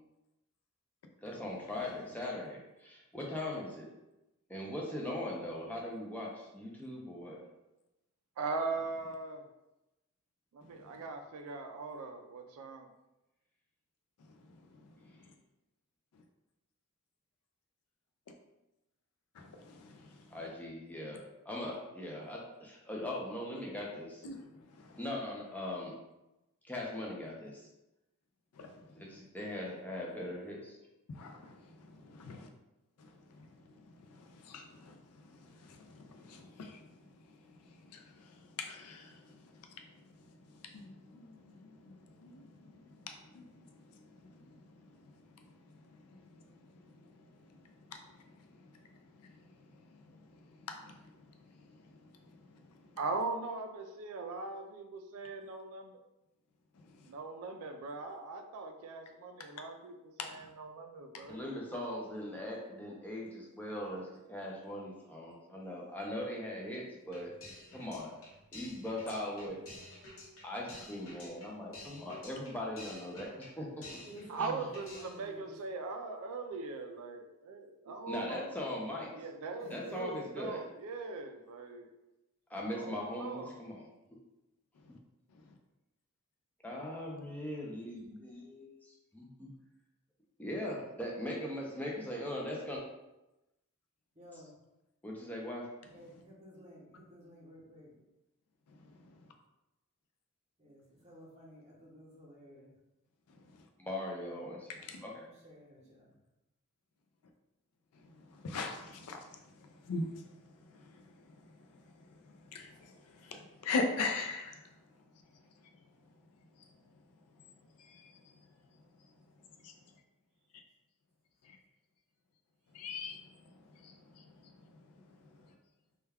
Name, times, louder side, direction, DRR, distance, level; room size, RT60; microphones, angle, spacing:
voice 1, 1.2-3.9 4.5-7.4 20.3-21.2 21.5-24.2 25.0-26.0 26.6-27.7 29.0-30.8 61.3-67.3 67.7-68.2 68.5-69.6 70.4-74.0 74.4-74.6 78.1-79.1 79.7-80.6 82.5-83.9 86.6-88.7 89.1-89.5 90.4-92.8 95.0-95.7 103.8-104.7 105.0-105.3, left 1 dB, 5° left, -2 dB, 0.4 m, -40 dB
voice 2, 8.4-9.4 10.5-12.9 53.0-56.0 57.1-59.9 60.2-61.4 74.3-78.5 79.2-81.9 82.7-83.5, right 3 dB, 70° right, 5 dB, 0.3 m, -40 dB
voice 3, 10.6-11.1 14.2-15.3 16.1-16.2 19.3-20.4 24.2-25.0 28.5-29.2 31.1-32.5 33.0-53.0 56.7-57.1 60.2-60.5 61.1-61.3 84.8-85.0 85.3-85.5 96.1-96.2 98.7-99.3 103.3-103.7 104.7-105.0 107.9-115.0 115.3-115.7 116.6-117.0 117.8-118.5 118.7-119.1 119.6-119.7 121.4-121.6 122.7-125.5, left 3 dB, 90° left, 5 dB, 0.4 m, -45 dB
sound 1, 67.1-74.5 74.7-75.3, left 2 dB, 65° left, 0.8 m, -51 dB
voice 4, 74.0-75.5 79.6-80.3 94.1-94.5 95.9-97.9 100.6-102.7 105.2-106.2 112.6-112.7, equal, 30° right, -4 dB, 0.8 m, -53 dB
2.2 x 2.2 x 3.3 m, 0.97 s
head